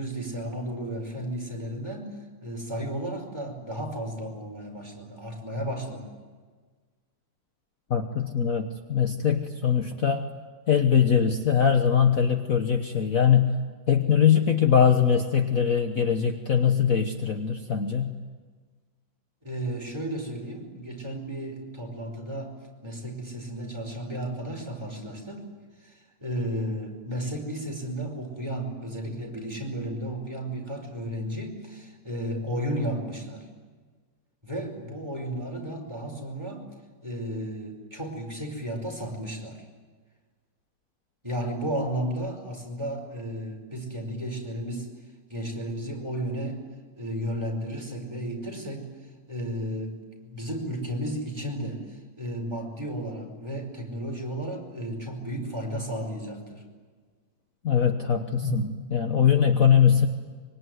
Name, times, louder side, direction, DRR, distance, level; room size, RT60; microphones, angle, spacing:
voice 1, 0.0-2.1 2.4-6.1 19.4-25.5 25.8-33.4 34.4-36.6 37.0-39.6 41.2-44.9 45.3-46.6 47.0-48.9 49.3-50.0 50.2-56.6 58.4-58.5, equal, 15° right, 1 dB, 5.3 m, -33 dB
voice 2, 7.9-10.3 10.7-13.6 13.9-18.1 57.6-60.1, left 7 dB, 50° left, 5 dB, 1.6 m, -22 dB
25.0 x 24.0 x 9.6 m, 1.5 s
omnidirectional pair, 2.0 m